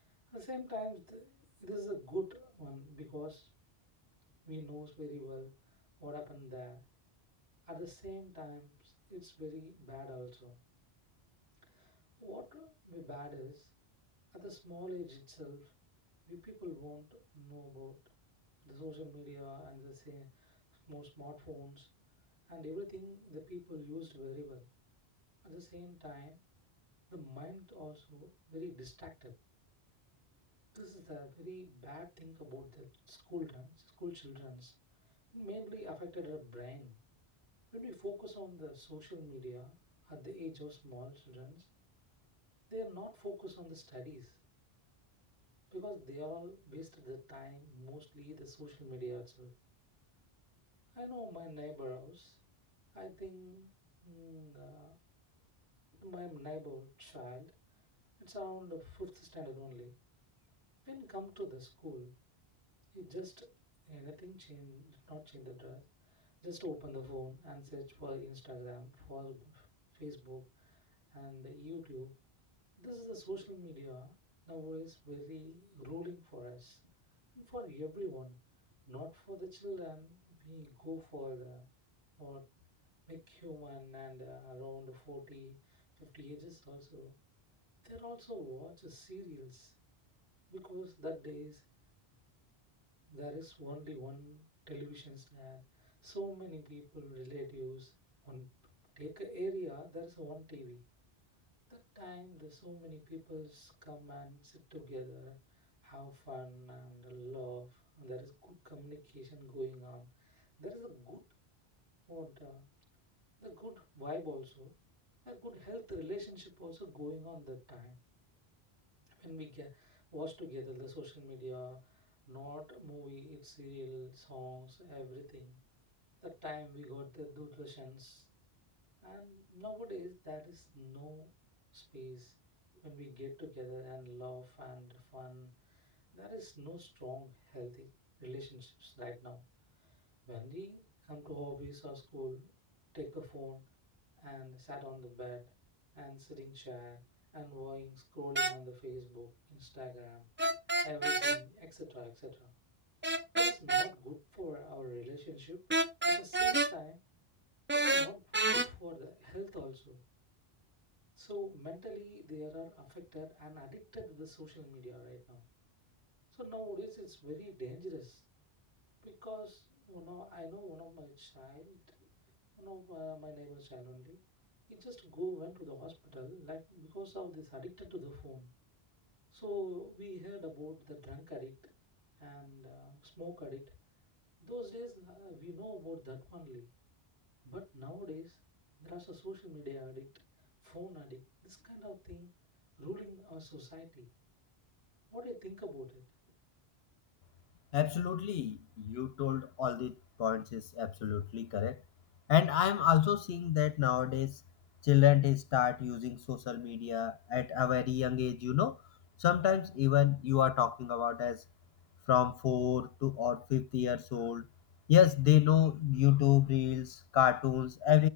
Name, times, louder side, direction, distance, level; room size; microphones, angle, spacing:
voice 1, 0.3-3.5 4.4-5.5 6.0-6.8 7.7-10.6 11.7-11.9 12.2-13.7 14.3-15.7 16.2-18.0 18.6-20.6 20.9-21.9 22.5-24.7 25.4-26.4 27.1-29.3 30.7-34.7 35.3-37.0 37.7-39.8 40.1-41.7 42.7-44.4 45.7-49.5 50.9-52.4 52.9-53.7 54.0-55.0 56.0-57.5 58.2-59.9 60.8-62.1 62.9-63.5 63.9-65.8 66.1-69.7 69.9-70.8 71.1-72.1 72.8-74.2 74.4-76.8 77.3-78.4 78.9-81.7 82.2-82.4 83.1-87.1 87.8-89.7 90.5-91.6 93.1-97.9 98.2-98.5 99.0-100.8 101.7-105.4 105.8-111.2 112.1-112.7 113.4-114.7 115.3-118.0 119.2-121.8 122.3-125.6 126.2-128.3 129.0-131.3 131.7-132.3 132.8-137.9 138.2-139.4 140.3-142.5 142.9-143.6 144.2-145.5 145.9-147.0 147.3-150.3 150.8-152.5 153.4-155.6 156.0-157.0 157.7-160.0 161.2-165.4 166.4-168.2 169.0-171.8 172.5-174.2 174.7-178.5 179.3-181.5 182.2-183.6 184.4-186.7 187.4-188.4 188.8-190.1 190.6-192.3 192.8-194.1 195.1-196.0, left 1 dB, 70° right, 5.4 m, -47 dB
sound 1, 148.3-148.5 150.4-151.4 153.0-153.9 155.7-156.7 157.7-158.7, right 2 dB, 15° right, 0.5 m, -29 dB
voice 2, 197.7-201.8 202.3-204.4 204.8-208.8 209.2-211.4 212.1-214.5 214.9-218.1, left 11 dB, 75° left, 0.9 m, -28 dB
12.5 x 7.0 x 2.4 m
omnidirectional pair, 1.0 m